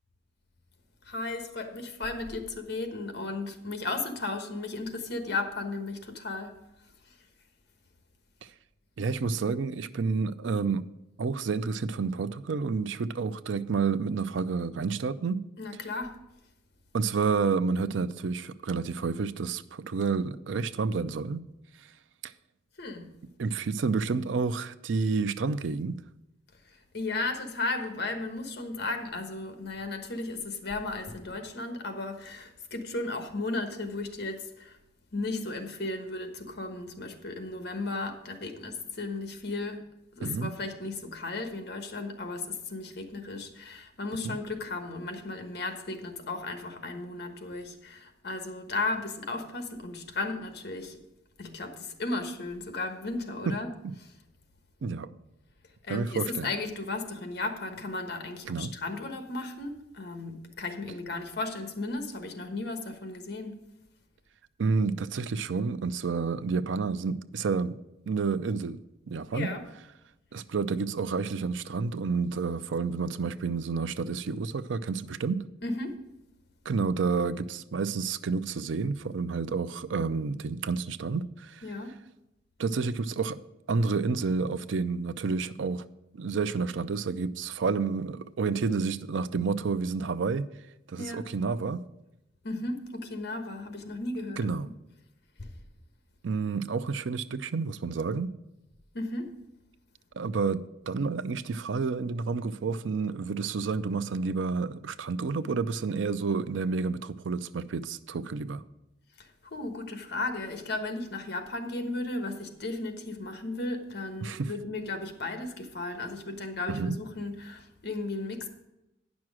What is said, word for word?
Hi, es freut mich voll mit dir zu reden und mich auszutauschen. Mich interessiert Japan nämlich total. Ja, ich muss sagen, ich bin ähm, auch sehr interessiert von Portugal und ich würde auch direkt mal mit einer Frage reinstarten. Na klar. Und zwar, man hört ja natürlich relativ häufig, dass Portugal recht warm sein soll. Empfiehlt dann bestimmt auch die Strandgegend. Ja, total. Wobei man muss schon sagen, also naja, natürlich ist es wärmer als in Deutschland, aber es gibt schon auch Monate, wo ich dir jetzt nicht so empfehlen würde zu kommen. Zum Beispiel im November, da regnet es ziemlich viel. Es ist zwar Mhm. vielleicht nicht so kalt wie in Deutschland, aber es ist ziemlich regnerisch. Man muss schon Glück haben und manchmal im März regnet es auch einfach einen Monat durch. Also da ein bisschen aufpassen und Strand natürlich. Ich glaube, das ist immer schön, sogar im Winter, oder? Ja, kann Ähm, mir wie ist es vorstellen. eigentlich, du warst doch in Japan, kann man da eigentlich auch Genau. Strandurlaub machen? Ähm, kann ich mir irgendwie gar nicht vorstellen, zumindest habe ich noch nie was davon gesehen. Mm, tatsächlich schon. Und zwar, die Japaner sind, ist ja eine Insel, Japan. Ja. Das bedeutet, da gibt es auch reichlich an Strand und äh, vor allem, wenn man zum Beispiel in so einer Stadt ist wie Osaka, kennst du bestimmt? Mhm. Genau, da gibt es meistens genug zu sehen, vor allem halt auch ähm, den ganzen Strand. Ja. Tatsächlich gibt es auch andere Inseln, auf denen natürlich auch sehr schöner Strand ist. Da gibt es vor allem, äh, orientieren sie sich nach dem Motto, wir sind Hawaii, das ist Ja. Okinawa. Mhm. Okinawa, habe ich noch nie gehört. Genau. Mm, auch ein schönes Stückchen, muss man sagen. Mhm. Aber dann mal eigentlich die Frage in den Raum geworfen, würdest du sagen, du machst dann lieber Strandurlaub oder bist dann eher so in der Megametropole, zum Beispiel jetzt Tokio lieber? Puh, gute Frage. Ich glaube, wenn ich nach Japan gehen würde, was ich definitiv machen will, dann würde mir, glaube ich, beides gefallen. Also ich würde dann, glaube ich, Mhm. versuchen, irgendwie einen Mix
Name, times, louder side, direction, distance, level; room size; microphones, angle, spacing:
voice 1, 1.0-6.6 7.1-7.2 15.6-16.2 22.8-23.1 26.7-34.8 35.1-39.8 40.1-51.0 51.4-53.7 55.8-63.6 69.3-69.7 75.6-76.0 81.6-82.0 91.0-91.3 92.4-94.5 95.4-95.5 98.9-99.4 109.2-118.5, left 2 dB, 60° left, 1.2 m, -35 dB
voice 2, 9.0-10.9 11.2-15.4 16.9-21.4 22.2-22.3 23.4-26.0 40.2-40.5 44.2-44.3 53.5-53.6 53.8-53.9 54.8-55.1 55.9-56.5 58.5-58.7 64.6-67.7 68.1-68.8 69.1-69.5 70.3-75.4 76.7-81.7 82.6-83.4 83.7-85.8 86.1-90.5 90.9-91.8 94.4-94.7 96.2-98.3 100.2-108.6 114.2-114.5 116.7-117.0, right 4 dB, 85° right, 0.5 m, -30 dB
9.6 x 6.2 x 6.1 m
head